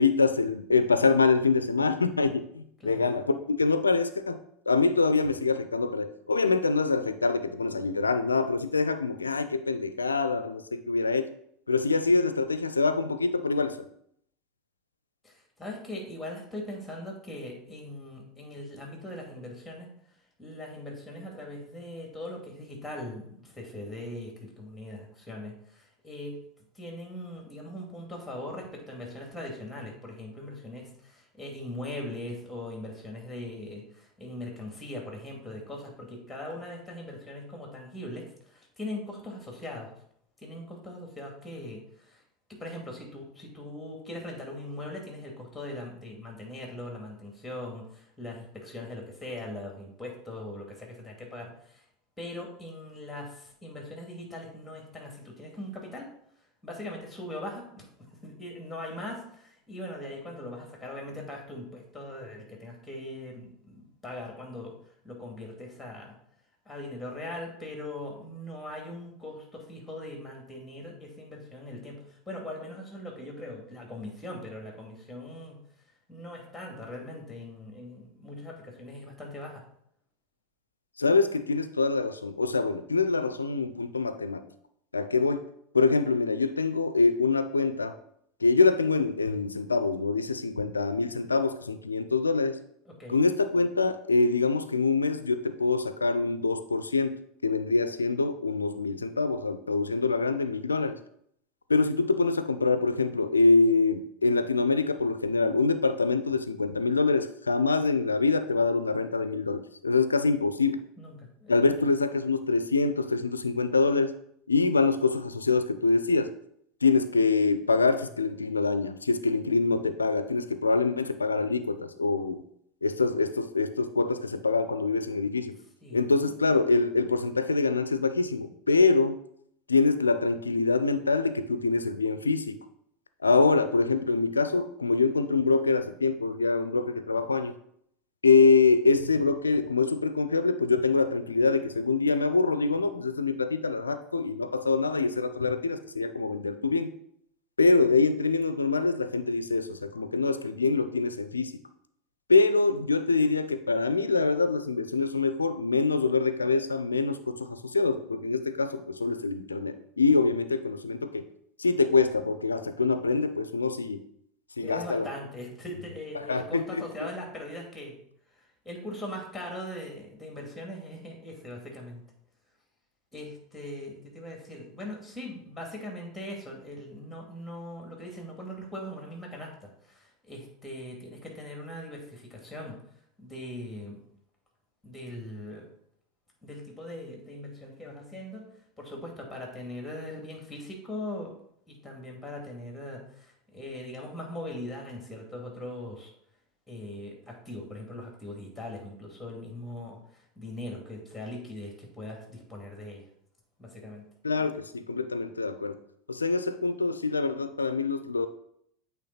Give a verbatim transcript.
evitas el, el pasar mal el fin de semana y le gana. Porque no parezca, a mí todavía me sigue afectando, pero obviamente no es afectar de que te pones a llorar, nada, pero sí te deja como que, ay, qué pendejada, no sé qué hubiera hecho. Pero si ya sigues la estrategia, se baja un poquito, pero igual eso. Sabes que igual estoy pensando que en, en el ámbito de las inversiones, las inversiones a través de todo lo que es digital, C F D, criptomonedas, acciones, eh, tienen, digamos, un punto a favor respecto a inversiones tradicionales, por ejemplo, inversiones eh, inmuebles o inversiones de, en mercancía, por ejemplo, de cosas, porque cada una de estas inversiones como tangibles tienen costos asociados, tienen costos asociados que, que por ejemplo, si tú, si tú quieres rentar un inmueble, tienes el costo de, la, de mantenerlo, la mantención, las inspecciones de lo que sea, los impuestos o lo que sea que se tenga que pagar. Pero en las inversiones digitales no es tan así. Tú tienes un capital, básicamente sube o baja, no hay más. Y bueno, de ahí cuando lo vas a sacar, obviamente pagas tu impuesto del que tengas que pagar cuando lo conviertes a, a dinero real, pero no hay un costo fijo de mantener esa inversión en el tiempo. Bueno, o al menos eso es lo que yo creo, la comisión, pero la comisión no es tanta realmente, en, en muchas aplicaciones es bastante baja. Sabes que tienes toda la razón. O sea, bueno, tienes la razón en un punto matemático. ¿A qué voy? Por ejemplo, mira, yo tengo eh, una cuenta que yo la tengo en, en centavos, ¿no? Dice cincuenta mil centavos, que son quinientos dólares. Ok, Con esta cuenta, eh, digamos que en un mes yo te puedo sacar un dos por ciento, que vendría siendo unos mil centavos, o sea, traduciendo la grande, mil dólares. Pero si tú te pones a comprar, por ejemplo, eh, en Latinoamérica por lo general, un departamento de cincuenta mil dólares jamás en la vida te va a dar una renta de mil dólares. Eso es casi imposible. nunca. Tal vez tú le saques unos trescientos, trescientos cincuenta dólares y van los costos asociados que tú decías. Tienes que pagar si es que el inquilino daña, si es que el inquilino no te paga, tienes que probablemente pagar alícuotas o estos, estos, estos cuotas que se pagan cuando vives en edificio. Sí, Entonces, claro, el, el porcentaje de ganancia es bajísimo, pero tienes la tranquilidad mental de que tú tienes el bien físico. Ahora, por ejemplo, en mi caso, como yo encontré un broker hace tiempo, ya un broker que trabajo años, eh, este broker, como es súper confiable, pues yo tengo la tranquilidad de que si algún día me aburro, digo, no, pues esta es mi platita, la saco y no ha pasado nada y ese rato la retiras, que sería como vender tu bien. Pero de ahí en términos normales la gente dice eso, o sea, como que no, es que el bien lo tienes en físico. Pero yo te diría que para mí, la verdad, las inversiones son mejor, menos dolor de cabeza, menos costos asociados, porque en este caso, pues solo es el internet. Y obviamente el conocimiento que sí te cuesta, porque hasta que uno aprende, pues uno sí, sí es gasta, ¿no? bastante. El costo asociado es las pérdidas que el curso más caro de, de inversiones es ese, básicamente. Este, ¿qué te iba a decir? Bueno, sí, básicamente eso, el, no, no, lo que dicen, no poner los huevos en una misma canasta. Este, tienes que tener una diversificación de, del, del tipo de, de inversión que vas haciendo, por supuesto, para tener el bien físico y también para tener, eh, digamos, más movilidad en ciertos otros eh, activos, por ejemplo, los activos digitales, o incluso el mismo dinero, que sea liquidez, que puedas disponer de ella, básicamente. Claro que sí, completamente de acuerdo. O sea, en ese punto, sí, la verdad, para mí los, los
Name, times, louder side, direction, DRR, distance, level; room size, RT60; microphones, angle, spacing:
voice 1, 0.0-11.3 11.7-13.9 81.0-84.4 84.9-85.5 85.7-87.9 88.4-92.6 93.1-100.9 101.7-110.8 111.5-114.1 114.5-116.3 116.8-122.4 122.8-125.5 125.9-129.2 129.7-132.6 133.2-137.5 138.2-146.9 147.6-151.5 152.3-161.2 161.6-164.0 164.6-165.1 166.1-167.1 204.2-205.8 206.1-208.3, left 4 dB, 90° left, 11 dB, 0.4 m, -25 dB
voice 2, 15.2-19.9 20.4-26.4 26.7-39.9 40.4-42.2 42.5-51.5 52.2-56.1 56.6-64.8 65.0-66.2 66.7-75.6 76.1-79.6 92.9-93.2 111.0-111.7 125.8-126.3 164.6-168.0 168.6-172.0 173.1-182.8 183.2-184.0 184.8-185.7 186.4-188.5 188.8-191.4 191.7-196.1 196.7-200.0 200.4-203.0 203.6-204.1, left 1 dB, 10° left, 1 dB, 2.4 m, -40 dB
8.3 x 3.5 x 4.1 m, 0.71 s
figure-of-eight pair, 80°, 0 cm